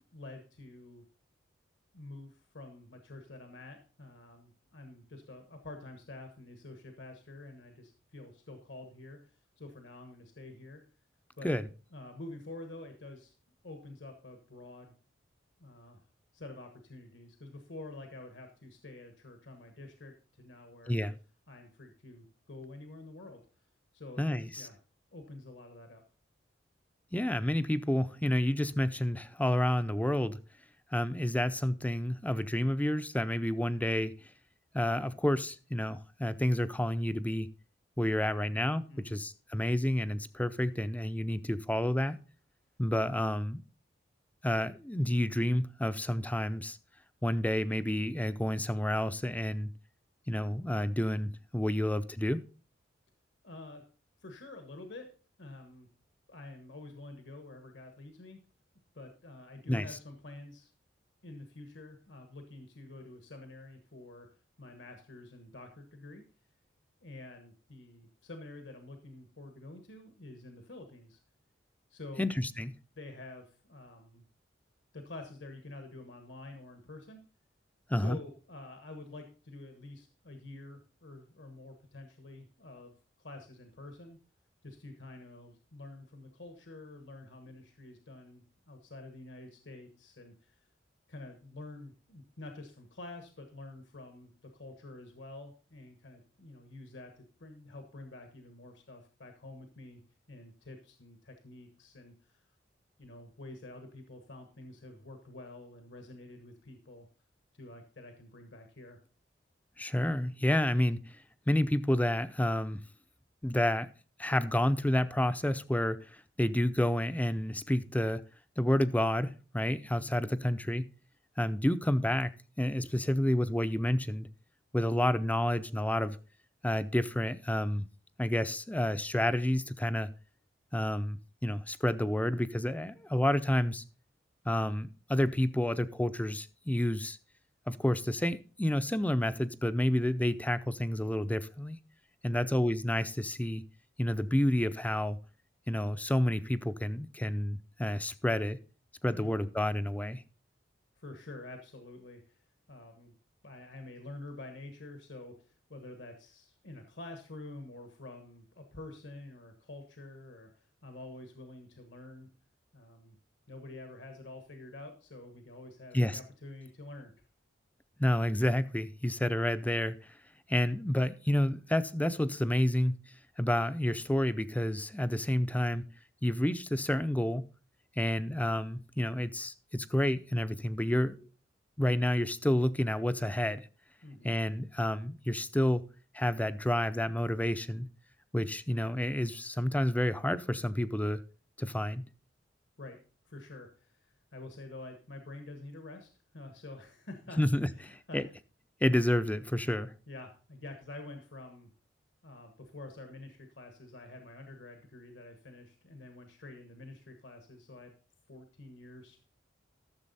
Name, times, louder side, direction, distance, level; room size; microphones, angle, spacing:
voice 1, 0.1-1.0 1.9-10.8 11.4-11.5 11.9-13.3 13.6-14.9 15.6-16.0 16.3-20.9 21.5-23.4 23.9-24.8 25.1-26.0 38.9-39.2 53.4-53.8 54.2-55.1 55.4-55.9 56.3-58.4 58.9-60.7 61.2-64.3 64.6-66.2 67.0-71.2 71.9-72.3 72.9-74.2 74.9-77.2 77.9-82.9 83.2-84.2 84.6-90.6 91.1-100.0 100.3-102.4 103.0-107.1 107.5-109.0 120.0-120.3 142.3-142.5 149.1-149.5 151.0-152.4 152.7-153.1 153.4-162.3 162.7-163.1 163.5-167.1 184.0-184.3 192.8-193.0 193.2-197.4 197.8-198.2 200.1-201.7 202.2-207.9 208.3-209.2, left 2 dB, 70° left, 1.4 m, -48 dB
voice 2, 24.2-24.7 27.1-30.4 30.9-34.1 34.7-37.5 38.0-42.2 42.8-43.6 44.4-46.8 47.2-49.7 50.3-52.4 59.7-59.9 72.2-72.7 77.9-78.2 109.8-111.2 111.5-112.8 113.4-113.9 114.2-118.2 118.6-120.9 121.4-122.3 122.6-124.3 124.7-126.2 126.6-127.9 128.2-130.1 130.7-133.8 134.4-137.2 137.7-141.8 142.2-143.6 144.0-145.2 145.7-148.6 149.0-150.2 165.9-166.2 168.0-170.0 170.5-173.0 173.4-175.9 176.2-177.5 178.0-181.3 181.8-183.7 184.2-185.8 186.1-187.9 188.3-191.2 191.6-192.1 197.4-198.3 198.8-199.9, left 1 dB, 10° left, 0.5 m, -29 dB
13.5 x 7.1 x 4.1 m
head